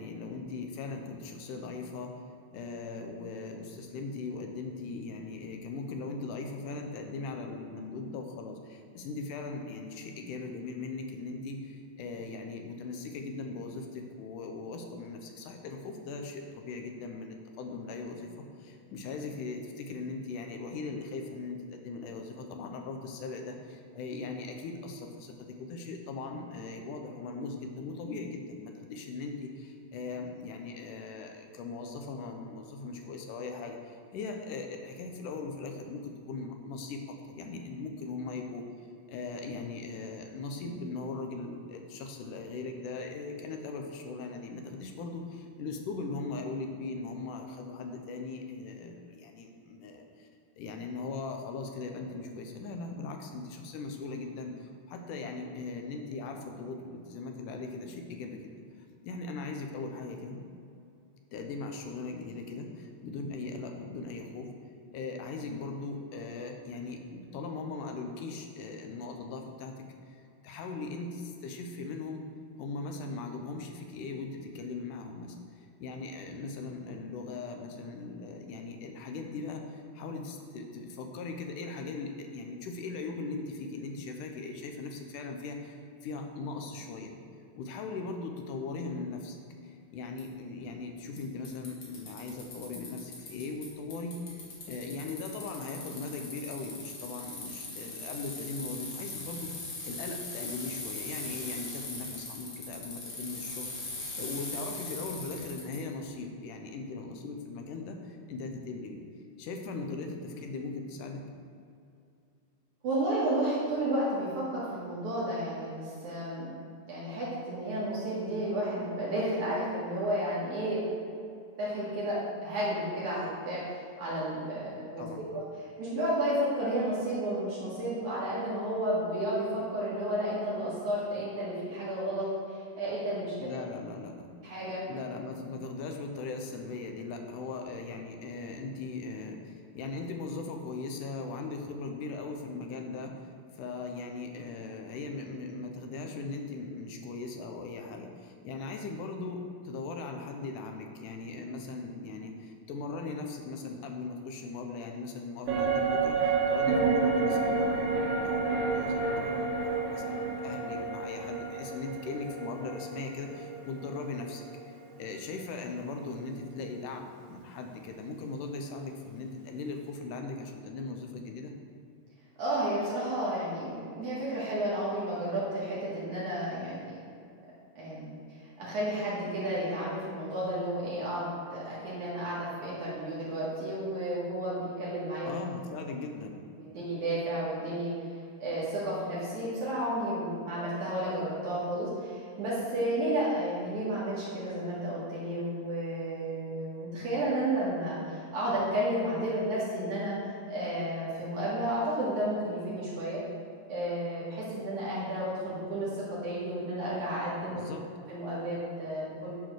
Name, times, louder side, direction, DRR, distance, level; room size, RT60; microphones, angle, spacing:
voice 1, 0.0-2.1 2.5-38.7 39.1-50.3 50.6-58.6 59.0-60.4 61.3-64.5 64.9-72.2 72.6-85.8 86.0-87.2 87.6-99.5 99.9-103.7 104.2-109.0 109.4-111.2 125.0-125.2 133.4-134.3 134.9-171.5 185.2-186.4 207.5-207.8, left 3 dB, 75° left, 3 dB, 2.4 m, -39 dB
Bicycle, 90.2-90.3 91.2-91.3 91.4-93.6 93.9-105.8, left 2 dB, 55° left, 3.5 m, -40 dB
voice 2, 112.8-116.5 116.9-120.9 121.6-123.6 124.0-125.1 125.3-125.4 125.8-133.6 134.4-134.8 172.4-177.0 177.8-178.1 178.6-185.3 186.6-187.9 188.4-200.2 200.5-203.2 203.7-207.6 208.1-209.3, right 1 dB, 65° right, -8 dB, 3.1 m, -32 dB
sound 1, 155.5-165.0 165.3-165.4, right 4 dB, 85° right, 3.1 m, -30 dB
10.5 x 4.6 x 6.3 m, 2.5 s
omnidirectional pair, 3.9 m